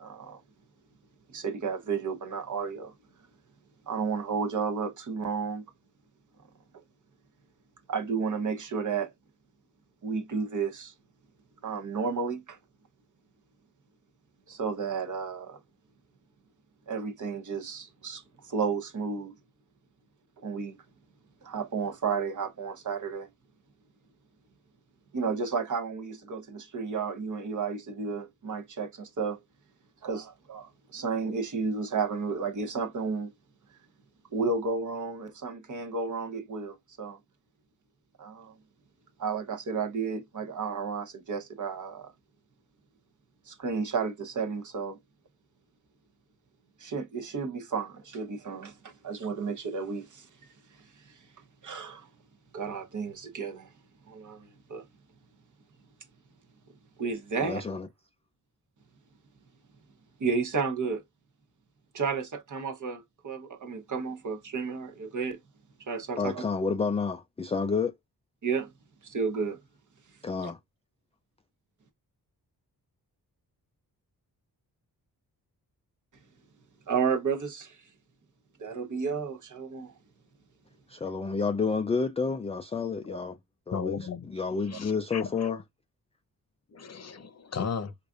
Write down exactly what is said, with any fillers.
Um, he said he got visual but not audio. I don't want to hold y'all up too long. Um, I do want to make sure that we do this um, normally so that uh, everything just flows smooth when we hop on Friday, hop on Saturday. You know, just like how when we used to go to the street, y'all, you and Eli used to do the mic checks and stuff, because same issues was happening. With, like, if something will go wrong, if something can go wrong, it will. So, um, I like I said, I did, like Aaron suggested, I uh, screenshotted the settings, so should it should be fine. It should be fine. I just wanted to make sure that we got our things together. But with that, yeah, you sound good. Try to come off a club. I mean, come off a streaming. Yeah, go ahead. Try to start talking. All right, Con, what about now? You sound good? Yeah, still good. Con. All right, brothers. That'll be y'all. Shalom. Shalom. Y'all doing good though? Y'all solid? Y'all, y'all weeks, y'all weeks good so far? Con.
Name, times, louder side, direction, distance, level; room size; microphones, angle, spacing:
voice 1, 0.0-0.4 1.3-2.9 3.9-5.6 7.9-9.1 10.0-10.9 11.6-12.6 14.5-15.6 16.9-19.3 20.4-20.8 21.4-23.3 25.1-29.4 30.0-33.3 34.3-37.2 38.2-38.5 39.2-42.1 43.5-45.0 46.8-50.3 51.6-52.1 52.5-53.7 54.1-54.8 57.0-57.6 60.2-61.0 61.9-65.4 65.9-66.4 68.4-68.7 69.0-69.6 70.4-70.5 76.9-77.8 78.6-80.0, right 5 dB, 50° right, 1.0 m, -32 dB
voice 2, 57.4-57.9 66.2-67.9 70.2-70.6 80.9-83.4 83.7-84.0 84.3-85.6, left 5 dB, 20° left, 0.3 m, -29 dB
voice 3, 83.7-84.3 84.7-85.5 86.7-87.9, left 6 dB, 45° left, 0.8 m, -35 dB
4.8 x 2.5 x 2.4 m
wide cardioid pair, 115°, 37 cm